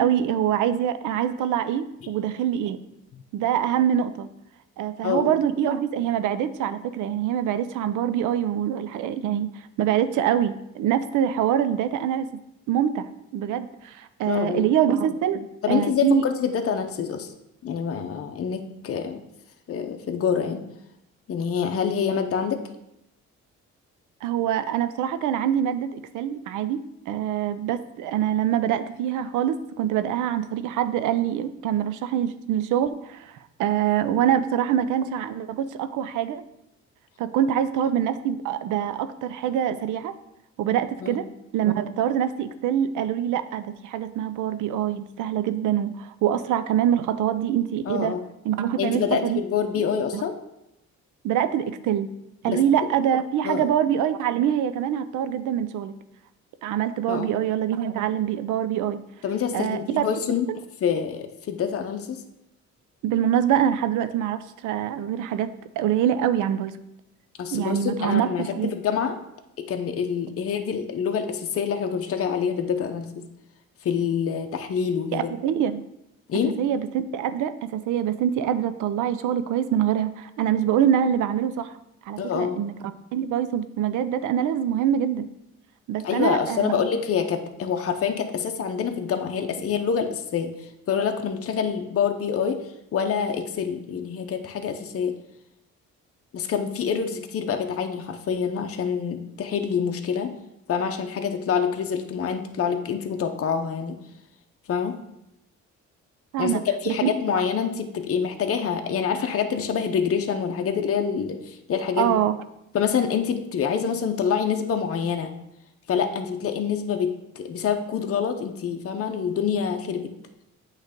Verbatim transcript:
قوي هو عايز ي- انا عايز اطلع ايه وداخل لي ايه. ده اهم نقطه. آه، فهو اه. برضو الاي ار بي هي ما بعدتش على فكره، يعني هي ما بعدتش عن باور بي اي والح- يعني ما بعدتش قوي. نفس حوار الداتا اناليسيس، ممتع بجد. اه. الاي ار بي سيستم طب انت ازاي فكرتي في الداتا اناليسيس اصلا؟ يعني ما انك في في تجاره يعني، يعني هي هل هي ماده عندك؟ هو انا بصراحه كان عندي ماده اكسل عادي. آه بس انا لما بدات فيها خالص كنت بداها عن طريق حد قال لي، كان مرشحني للشغل. آه وانا بصراحه ما كانش ع- ما كنتش اقوى حاجه، فكنت عايزه اطور من نفسي بأ- باكتر حاجه سريعه. وبدات في كده. مم. لما طورت نفسي اكسل قالوا لي لا، ده في حاجه اسمها باور بي اي، دي سهله جدا و... واسرع كمان من الخطوات دي. انت اه. ايه ده، اه. انت ممكن انت تعملي الخطوه بدأتي دي. بالباور بي اي اصلا؟ بدات باكسل، قالوا بس. لي لا، ده في حاجه باور اه. بي اي تعلميها هي كمان هتطور جدا من شغلك. عملت باور بي اي، اه. يلا بينا نتعلم بي باور بي اي. طب انت آه استخدمتي بايثون في في الداتا اناليسيس؟ بالمناسبه انا لحد دلوقتي ما اعرفش غير حاجات قليله قوي عن بايثون، اصل يعني ما بايثون انا لما اتعمقتش اخدت في فيه. الجامعه كان ال... هي دي اللغه الاساسيه اللي احنا كنا بنشتغل عليها في الداتا اناليسيس، في التحليل هي وكده. اساسيه، اساسيه ايه. بس انت قادره اساسيه بس انت قادره تطلعي شغل كويس من غيرها. انا مش بقول ان انا اللي بعمله صح على اه. فكره، اه. انك تعملي بايثون في مجال الداتا اناليسز مهم جدا. بس انا ايوه، اصل انا بقول آه، لك هي كانت، هو حرفيا كانت اساس عندنا في الجامعه، هي الأس... هي اللغه الاساسيه. ولا كنا بنشتغل باور بي اي ولا اكسل، يعني هي كانت حاجه اساسيه. بس كان في ايرورز كتير بقى، بتعاني حرفيا عشان تحلي مشكله، فاهمه؟ عشان حاجه تطلع لك ريزلت معين، تطلع لك انت متوقعاها يعني، فاهمه؟ يعني مثلا كان فاهمه في بس حاجات انت. معينه انت بتبقي محتاجاها، يعني عارفه الحاجات اللي شبه الريجريشن والحاجات اللي هي اللي هي الحاجات دي. اه فمثلا انت بتبقي عايزه مثلا تطلعي نسبه معينه، فلا انت بتلاقي النسبه بت... بسبب كود غلط، انت فاهمه الدنيا خربت.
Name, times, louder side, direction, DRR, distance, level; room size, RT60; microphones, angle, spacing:
voice 1, 0.0-2.8 3.3-4.3 4.8-9.5 9.8-12.3 12.7-13.1 13.3-16.2 24.2-26.8 27.1-36.4 37.2-40.1 40.6-41.3 41.5-48.2 48.4-49.4 50.1-50.2 51.2-52.1 52.4-55.9 56.6-59.0 59.5-60.0 60.5-60.6 63.0-66.8 67.5-68.7 75.1-75.8 76.6-81.7 82.1-82.7 83.1-85.3 85.9-86.7 106.3-107.1 112.0-112.4, right 10 dB, 80° right, 12 dB, 0.6 m, -24 dB
voice 2, 5.0-5.3 14.2-14.7 15.6-17.3 17.6-19.2 19.7-20.6 21.3-22.6 41.0-41.2 47.9-48.2 48.8-50.3 52.5-52.6 53.4-53.7 57.1-57.3 59.2-60.5 60.8-62.2 67.4-69.2 69.6-73.3 73.8-75.3 76.3-76.6 82.2-82.6 86.0-90.5 90.9-92.6 92.9-95.2 96.3-100.3 100.7-104.0 104.7-105.0 106.4-106.5 106.8-112.2 112.7-115.3 115.9-120.1, left 7 dB, 50° left, 5 dB, 0.8 m, -26 dB
8.2 x 3.3 x 5.1 m, 0.84 s
cardioid pair, 90°, 30 cm